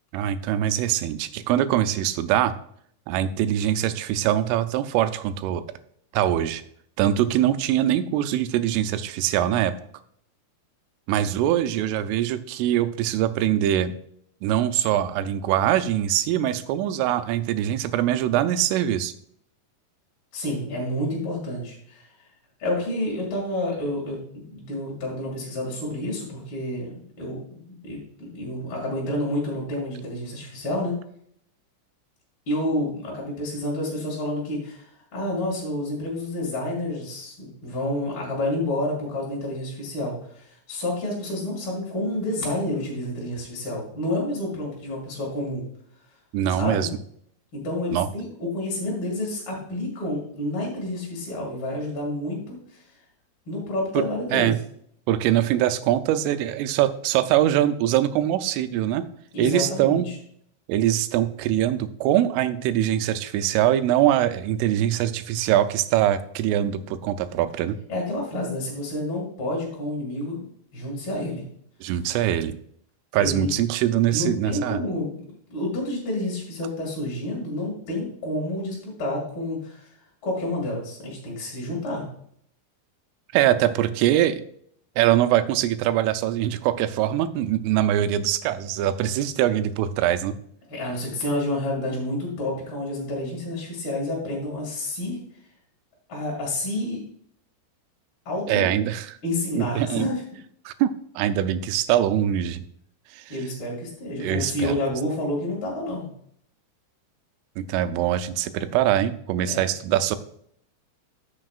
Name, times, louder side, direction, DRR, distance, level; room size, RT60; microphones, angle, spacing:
voice 1, 0.1-2.5 3.1-5.6 6.1-6.6 7.0-9.7 11.1-13.9 14.4-19.1 46.3-46.9 47.9-48.1 53.9-54.0 54.3-54.6 55.1-59.1 59.4-60.1 60.7-67.8 71.8-72.5 73.1-74.8 83.3-84.4 85.0-90.4 98.5-99.1 99.5-100.1 100.7-102.6 103.1-103.3 104.2-104.7 107.6-110.2, right 12 dB, 90° right, 11 dB, 3.2 m, -23 dB
voice 2, 20.3-22.1 22.6-31.0 32.5-45.6 46.5-46.9 47.5-52.8 53.5-54.5 59.3-60.2 67.9-70.5 70.7-71.4 73.2-73.5 74.1-75.2 75.5-80.0 80.2-82.1 90.7-95.2 96.1-97.0 98.3-98.7 99.2-100.2 103.3-106.1 109.5-109.7, left 1 dB, 40° left, -4 dB, 1.8 m, -29 dB
13.5 x 6.8 x 2.4 m, 0.65 s
omnidirectional pair, 5.6 m